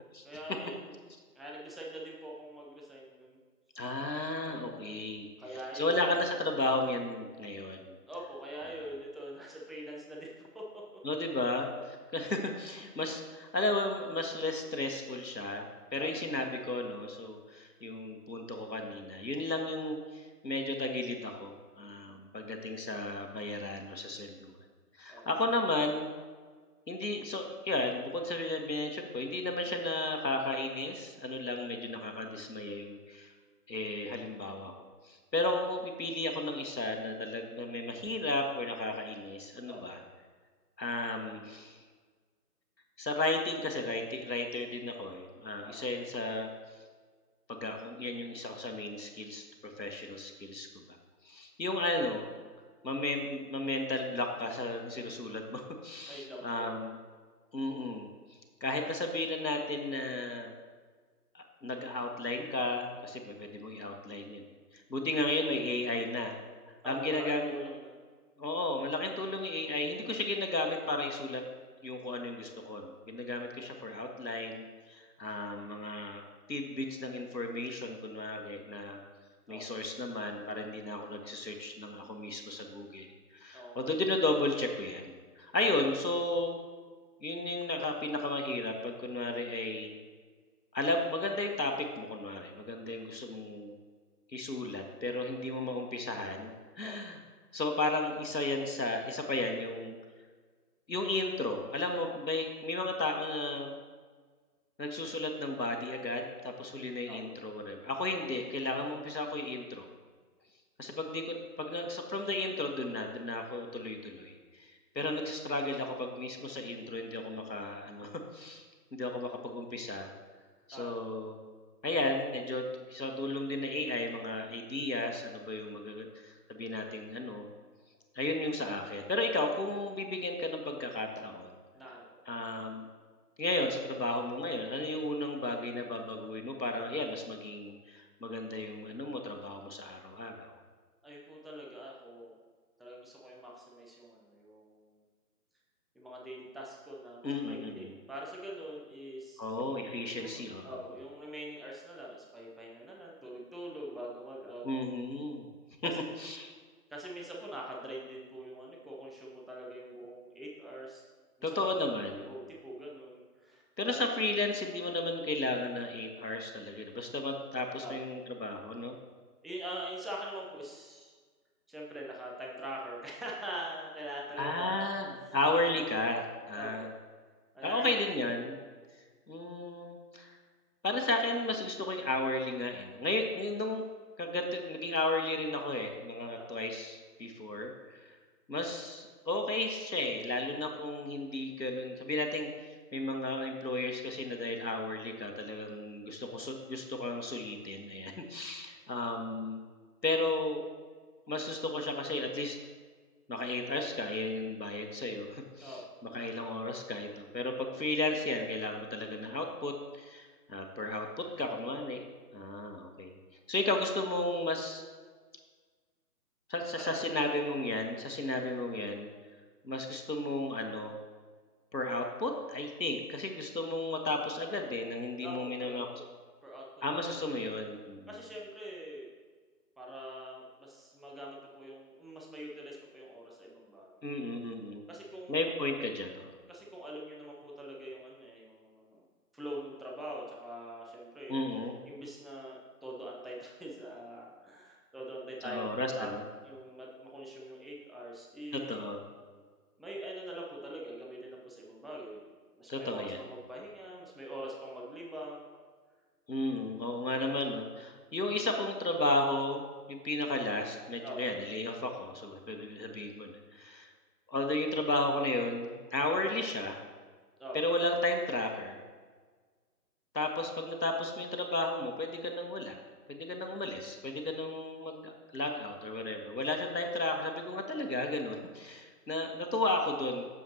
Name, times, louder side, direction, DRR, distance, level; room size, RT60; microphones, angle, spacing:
voice 1, 0.2-0.9 1.3-3.4 4.4-4.6 5.4-6.0 8.1-10.3 10.5-11.0 16.0-16.1 25.1-25.3 39.6-39.8 45.6-45.8 56.1-56.8 66.8-67.9 79.5-79.6 83.5-83.9 96.8-97.0 107.1-107.2 120.7-121.0 131.7-132.0 141.0-142.3 142.8-145.0 146.0-149.4 150.2-154.7 156.0-156.1 156.9-161.0 161.5-161.6 162.1-164.0 167.8-167.9 169.4-171.2 171.7-175.0 175.2-175.3 176.6-176.9 177.5-178.0 186.4-186.5 205.6-205.8 216.8-217.1 225.2-226.0 226.4-226.7 227.1-227.3 228.1-229.1 229.8-233.9 234.9-235.4 236.5-239.0 239.3-241.3 241.8-246.1 246.4-248.9 249.8-252.2 252.6-255.6 261.0-261.3 267.4-267.6, right 1 dB, ahead, -3 dB, 0.5 m, -44 dB
voice 2, 3.7-5.3 5.7-7.9 11.0-24.5 25.0-26.1 26.9-33.3 33.7-34.7 35.0-40.0 40.8-41.8 43.0-46.5 47.5-50.8 51.2-52.3 52.8-57.0 57.5-58.1 58.6-60.5 61.3-64.5 64.9-66.4 66.8-67.5 68.4-71.4 71.8-76.2 76.5-79.0 79.5-83.1 83.3-86.6 87.2-90.0 90.7-93.7 94.3-96.5 96.8-97.2 97.5-100.0 100.9-103.7 104.8-109.9 110.8-118.6 118.9-120.1 120.7-121.4 121.8-122.6 122.9-127.5 128.1-131.6 132.3-132.8 133.4-140.5 147.2-147.9 149.4-150.7 154.6-155.5 155.8-155.9 156.2-156.5 161.4-162.3 163.8-168.9 174.4-176.9 177.6-178.6 179.3-180.4 180.8-183.8 184.2-188.1 188.5-199.6 200.0-200.6 201.3-202.6 203.3-212.0 212.3-213.1 213.5-214.8 216.5-219.1 219.6-220.9 221.7-225.9 226.8-228.2 234.0-234.8 235.3-236.3 241.3-241.8 245.4-246.2 248.5-249.0 252.7-253.2 256.3-259.6 259.9-263.9 264.3-266.8 267.5-268.8 270.1-272.8 273.1-280.2, left 2 dB, 85° left, 4 dB, 1.2 m, -34 dB
7.7 x 7.0 x 2.8 m, 1.5 s
figure-of-eight pair, 155°, 50 cm